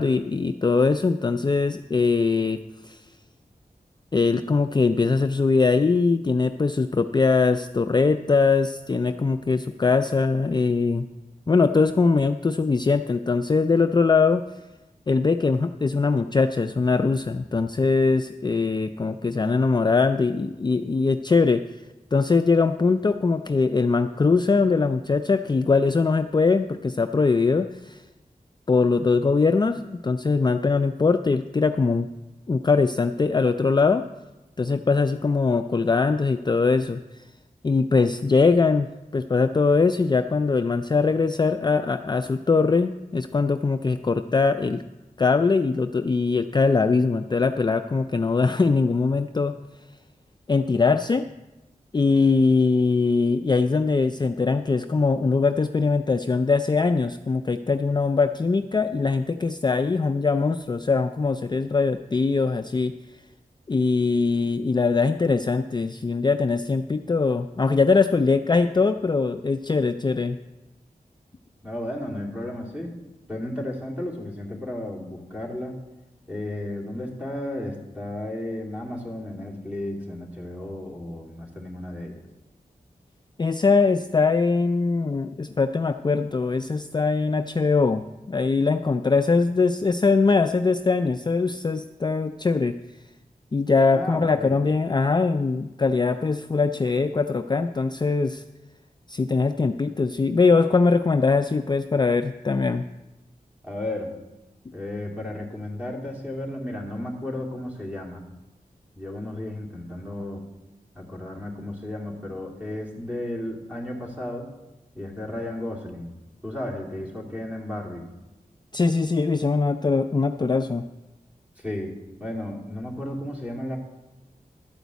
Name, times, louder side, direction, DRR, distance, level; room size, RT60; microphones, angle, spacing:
voice 1, 0.0-3.0 4.1-11.1 11.5-14.4 15.1-21.6 22.1-28.0 28.7-32.1 32.5-34.1 34.6-37.0 37.6-44.8 45.2-49.6 50.5-51.3 51.9-62.9 63.7-70.4 83.4-92.8 93.5-98.4 99.1-102.8 118.7-120.8, left 4 dB, 30° left, 8 dB, 0.3 m, -22 dB
voice 2, 71.6-72.9 73.3-75.8 76.3-82.2 93.9-94.5 103.6-104.1 104.7-108.2 109.0-110.4 110.9-114.5 114.9-116.1 116.4-118.0 120.4-120.5 121.6-121.9 122.2-123.8, left 1 dB, 10° right, -1 dB, 2.5 m, -33 dB
12.0 x 5.1 x 8.1 m, 1.1 s
wide cardioid pair, 65°, 15 cm